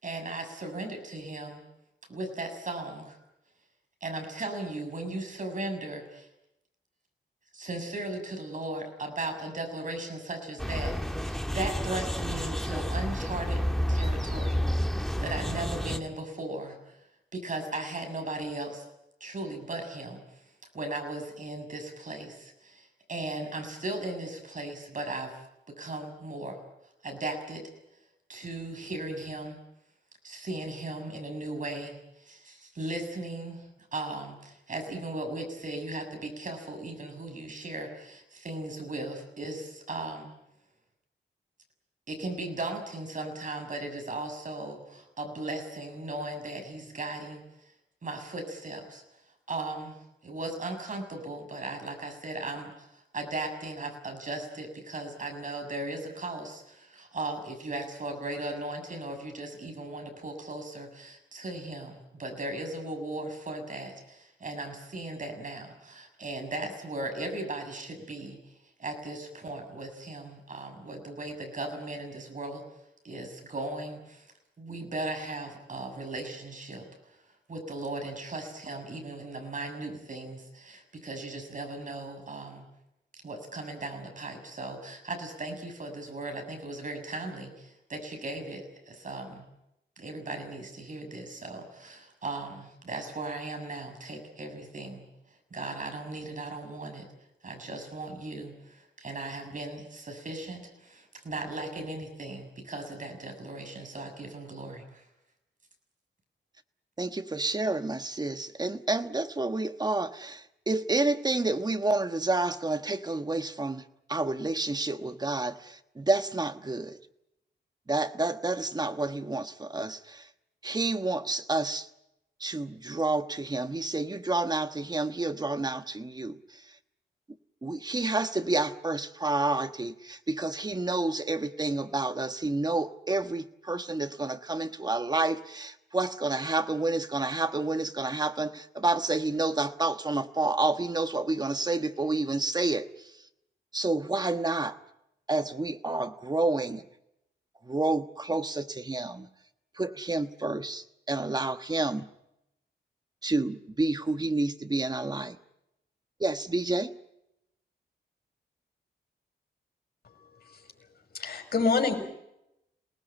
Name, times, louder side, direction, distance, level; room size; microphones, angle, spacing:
voice 1, 0.0-1.6 2.1-3.2 4.0-6.3 7.5-13.6 13.9-14.6 15.2-17.0 17.3-18.8 19.2-25.4 25.7-26.6 27.0-27.7 28.3-29.6 30.2-40.3 42.1-47.7 48.0-49.0 49.5-50.0 50.2-68.5 68.8-72.6 73.0-74.3 74.6-76.9 77.5-82.7 83.2-89.4 90.0-95.1 95.5-97.1 97.4-105.0, right 2 dB, 45° right, 6.8 m, -37 dB
sound 1, 10.6-16.0, equal, ahead, 1.9 m, -30 dB
voice 2, 107.0-110.4 110.7-113.8 114.1-115.5 116.0-116.9 117.9-120.2 120.6-121.9 122.4-126.4 127.6-142.8 143.7-144.8 145.3-146.8 147.7-149.3 149.8-152.0 153.2-155.4 156.2-156.9, right 2 dB, 20° right, 1.4 m, -29 dB
voice 3, 160.2-160.6 161.1-162.0, left 4 dB, 60° left, 5.7 m, -27 dB
28.0 x 19.5 x 9.0 m
wide cardioid pair, 110°, 18 cm